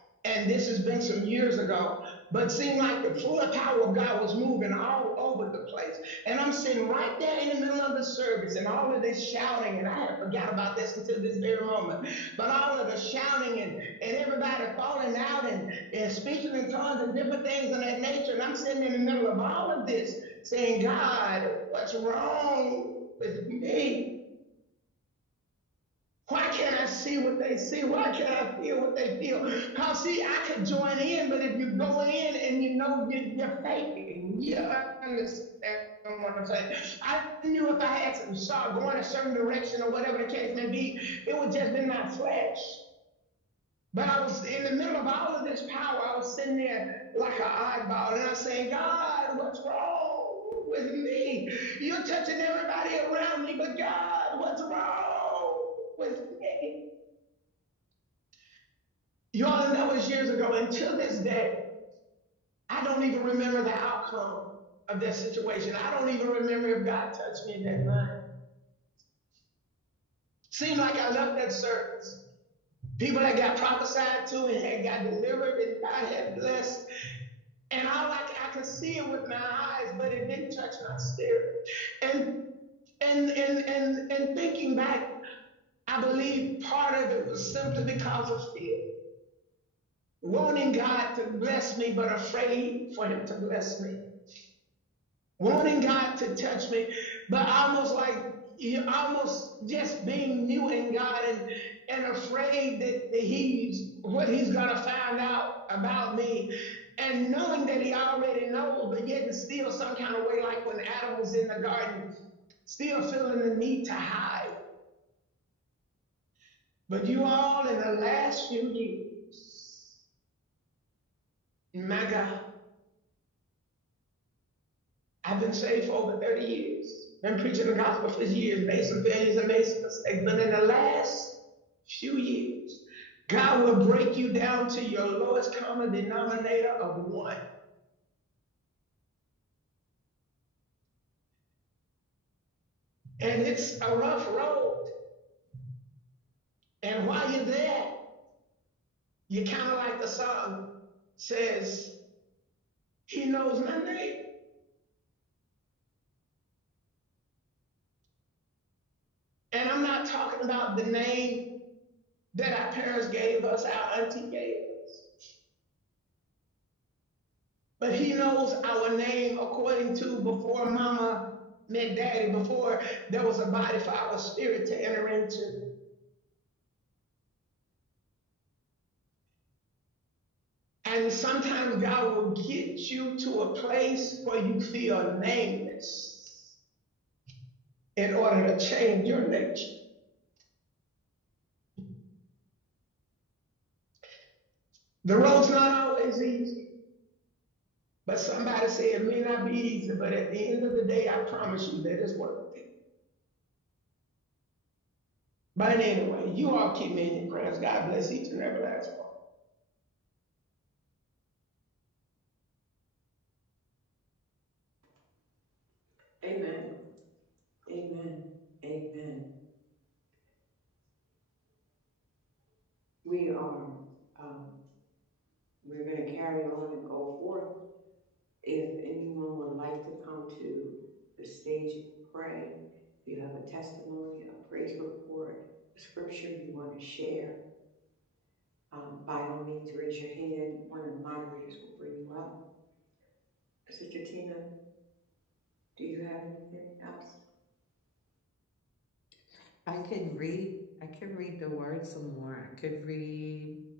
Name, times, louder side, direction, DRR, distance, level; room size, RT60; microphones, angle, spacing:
voice 1, 0.2-24.0 26.3-35.8 36.0-42.8 43.9-55.7 56.0-56.1 56.4-56.7 59.3-61.5 62.7-64.4 64.9-68.2 70.5-72.2 73.0-77.2 77.7-82.3 83.0-85.4 85.9-88.8 90.2-93.9 94.3-94.4 95.4-98.2 98.6-112.0 112.7-114.5 116.9-119.0 119.3-119.8 121.7-122.4 125.2-131.3 131.9-137.4 143.2-144.8 146.8-147.9 149.3-150.5 151.2-151.9 153.1-154.2 159.5-161.4 162.3-165.3 167.8-171.2 171.7-175.6 180.8-186.5 188.0-189.7 194.1-194.2 195.0-196.5 198.1-202.3 205.6-209.1, right 2 dB, 35° right, 2 dB, 0.4 m, -29 dB
voice 2, 216.2-216.7 217.7-218.2 218.6-219.2 223.0-223.8 224.2-224.5 225.6-227.4 228.4-229.7 230.0-230.8 231.2-231.8 232.1-232.5 233.1-235.3 235.7-237.4 238.7-242.3 243.7-244.4 245.8-247.1, right 2 dB, 65° right, 0 dB, 0.7 m, -38 dB
voice 3, 249.3-250.5 250.8-253.6, left 3 dB, 50° left, 4 dB, 0.4 m, -38 dB
2.6 x 2.2 x 3.5 m, 0.95 s
head